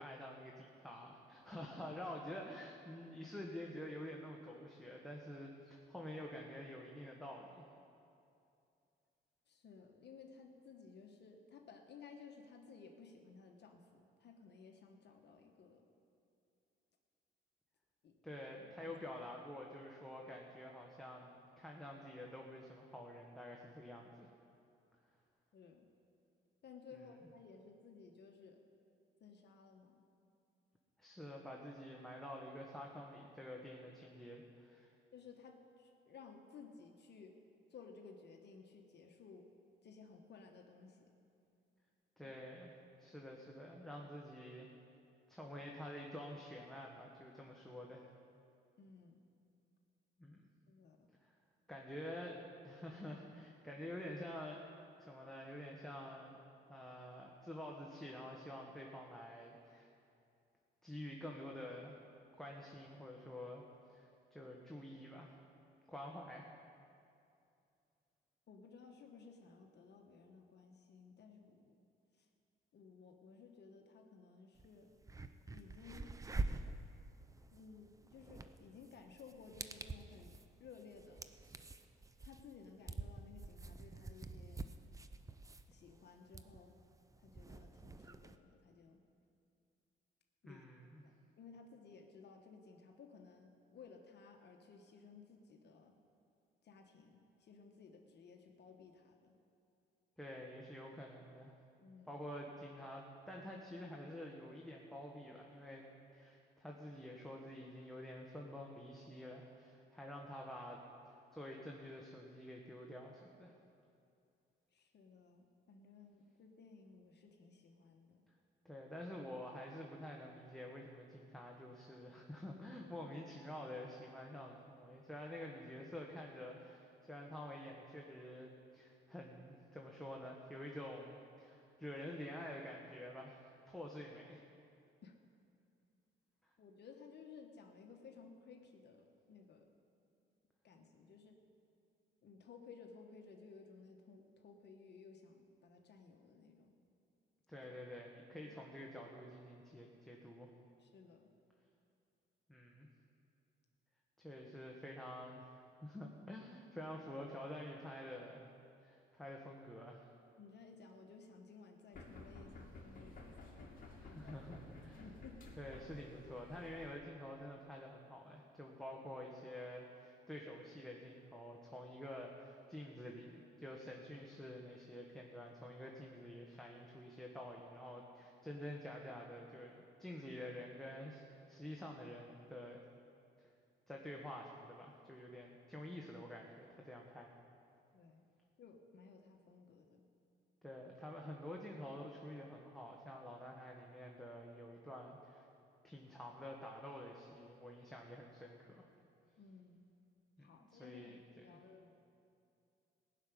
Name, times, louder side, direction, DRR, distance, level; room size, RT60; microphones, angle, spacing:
voice 1, 0.0-7.6 18.2-24.3 31.0-34.9 42.2-44.7 45.3-48.0 50.2-50.4 51.2-51.3 51.7-52.4 52.6-54.6 55.0-56.4 56.7-59.9 60.8-61.9 62.4-63.6 63.9-65.4 65.9-66.5 90.5-91.0 100.2-101.5 102.1-105.8 106.1-110.8 111.3-113.5 118.6-134.4 147.5-150.5 152.5-152.9 154.2-158.5 158.8-160.1 164.0-165.0 165.6-182.8 183.4-183.5 183.9-187.3 190.6-195.5 195.8-198.9 200.4-201.6, left 1 dB, ahead, -2 dB, 1.6 m, -49 dB
voice 2, 9.5-15.9 18.0-18.2 18.5-19.3 20.2-20.4 25.5-25.9 26.6-28.6 29.2-30.0 35.1-37.4 37.7-39.5 39.8-41.1 42.2-42.4 48.8-49.2 50.7-51.1 68.5-71.8 72.1-72.3 72.7-74.9 75.5-76.1 77.5-81.3 82.2-84.6 85.7-86.8 87.2-89.0 90.4-90.6 91.0-95.9 96.6-99.4 101.8-102.2 114.7-118.2 135.0-135.2 136.6-139.7 140.6-141.4 142.2-146.7 147.6-147.7 148.4-148.5 150.8-151.3 160.4-163.7 164.1-165.4 187.9-188.3 188.6-190.0 199.4-199.8 200.4-201.9, left 5 dB, 60° left, 3 dB, 1.3 m, -58 dB
sound 1, 74.6-74.7 75.0-88.4, right 3 dB, 15° right, 0.7 m, -47 dB
sound 2, 161.9-166.9, left 3 dB, 45° left, 2.7 m, -54 dB
16.5 x 6.9 x 9.4 m, 2.5 s
cardioid pair, 90°, 20 cm